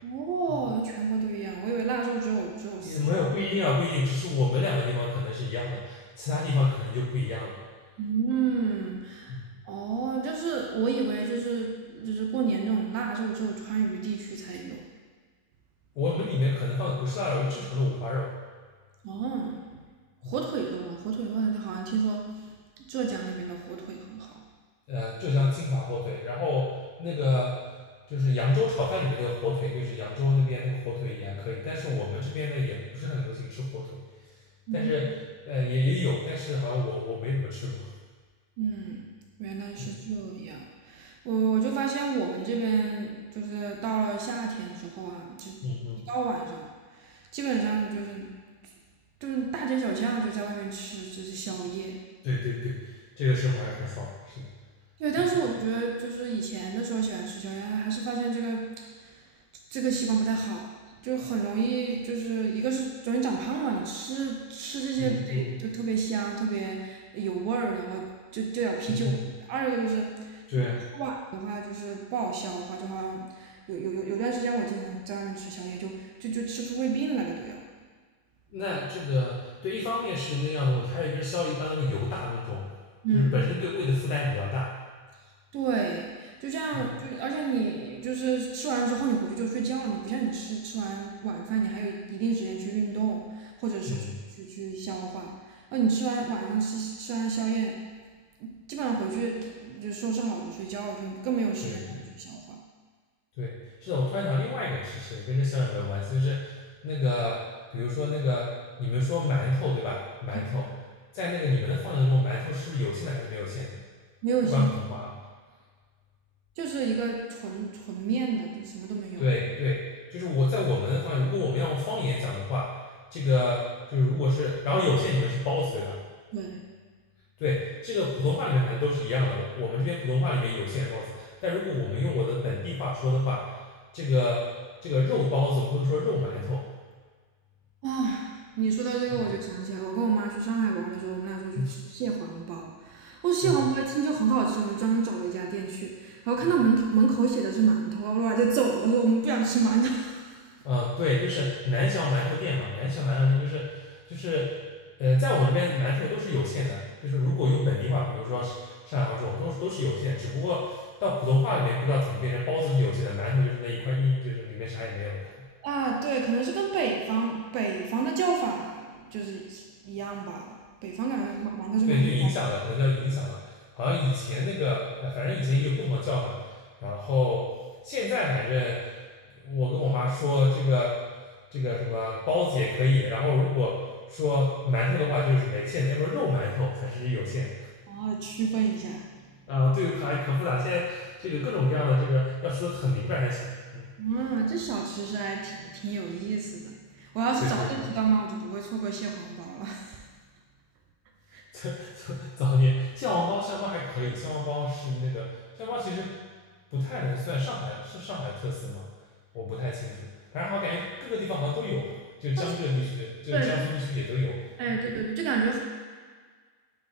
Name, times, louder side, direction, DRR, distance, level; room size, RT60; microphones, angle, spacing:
voice 1, 0.0-3.0 8.0-9.4 9.7-14.9 19.0-19.7 20.3-22.3 22.9-24.4 34.7-34.9 38.6-39.1 39.4-45.6 46.1-48.3 49.2-52.0 55.0-58.8 59.7-60.7 61.0-70.7 70.9-77.6 83.0-83.4 85.5-94.0 94.4-97.8 98.4-102.6 110.3-110.5 114.2-114.7 116.6-119.3 126.3-126.6 137.8-150.4 165.6-172.3 187.9-189.1 194.0-200.0 201.3-201.4 212.4-212.5 213.3-213.6 214.6-215.6, right 5 dB, 80° right, 1 dB, 2.2 m, -29 dB
voice 2, 2.8-7.6 9.3-9.6 16.0-18.3 20.2-20.3 24.9-27.6 28.1-34.0 34.7-35.1 35.5-37.9 39.8-39.9 45.6-46.0 52.2-54.5 65.0-65.6 68.9-69.2 70.5-70.8 78.5-82.7 83.1-84.7 86.7-86.9 93.9-94.1 101.6-102.0 103.4-103.6 103.8-106.6 106.8-107.4 107.7-108.5 108.8-110.7 111.1-113.8 114.4-115.1 119.2-119.8 120.1-122.8 123.1-126.0 127.4-133.6 133.9-134.4 134.8-136.7 141.6-141.8 143.4-143.6 150.6-154.6 155.0-165.3 171.9-177.5 177.8-178.9 179.4-181.0 181.5-187.7 189.5-193.9 197.4-197.9 201.5-206.1 206.7-208.9 209.4-210.1 210.3-211.9 212.2-214.4 214.7-214.8, left 3 dB, 80° left, -4 dB, 1.9 m, -28 dB
10.0 x 3.5 x 3.2 m, 1.6 s
omnidirectional pair, 4.4 m